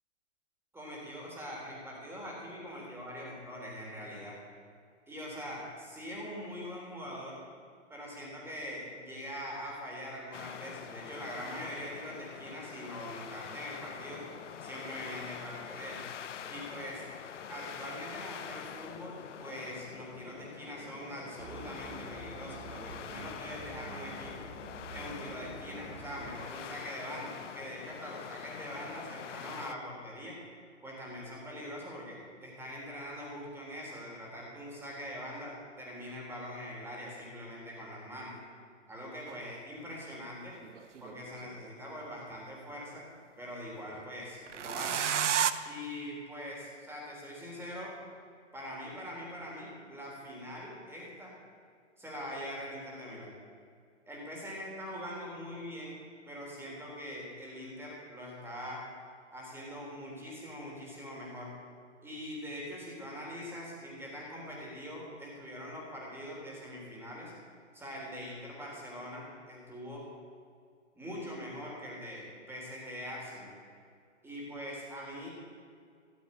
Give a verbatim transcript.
cometió, o sea, el partido de Hakimi cometió varios errores en realidad. Y o sea, sí es un muy buen jugador, pero siento que llega a fallar algunas veces. De hecho, la gran mayoría de tiros de esquina, si no, no están en el partido, siempre vienen de parte de él. Y pues, actualmente en el fútbol, pues los tiros de esquina son absolutamente peligrosos. Porque tú no puedes dejar un equipo en un tiro de esquina, o sea, mejor un saque de banda, que de hecho hasta los saques de banda cercanos a la portería, pues también son peligrosos porque están entrenando justo en eso, de tratar que un saque de banda termine el balón en el área simplemente con las manos. Algo que pues es impresionante porque se necesita pues bastante fuerza, pero de igual pues lo hace. Y pues, o sea, te soy sincero, para mí, para mí, para mí, la final esta se la va a llevar el Inter de Milán. El P S G está jugando muy bien, pero siento que el Inter lo está haciendo muchísimo, muchísimo mejor. Y de hecho, si tú analizas en qué tan competitivos estuvieron los partidos de semifinales, o sea, el de Inter-Barcelona estuvo mucho mejor que el de P S G-Arsenal. Y pues a mí,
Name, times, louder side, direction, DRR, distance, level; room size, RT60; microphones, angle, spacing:
voice 1, 0.7-4.4 5.1-7.4 7.9-14.2 14.6-16.0 16.5-17.0 17.5-24.5 24.9-30.4 30.8-38.4 38.9-40.6 41.0-43.0 43.4-45.1 45.6-47.9 48.5-51.3 52.0-53.3 54.1-56.0 56.3-58.8 59.3-61.5 62.0-67.3 67.7-70.1 71.0-73.5 74.2-75.3, equal, 5° right, -3 dB, 3.6 m, -43 dB
sound 1, 10.3-29.8, left 8 dB, 70° left, 0.8 m, -45 dB
sound 2, 21.4-26.9, right 5 dB, 30° right, 1.3 m, -49 dB
sound 3, 39.3-39.4 40.6-41.7 44.5-45.5, right 9 dB, 70° right, 0.8 m, -30 dB
14.0 x 7.0 x 9.5 m, 2.2 s
hypercardioid pair, 135°, 38 cm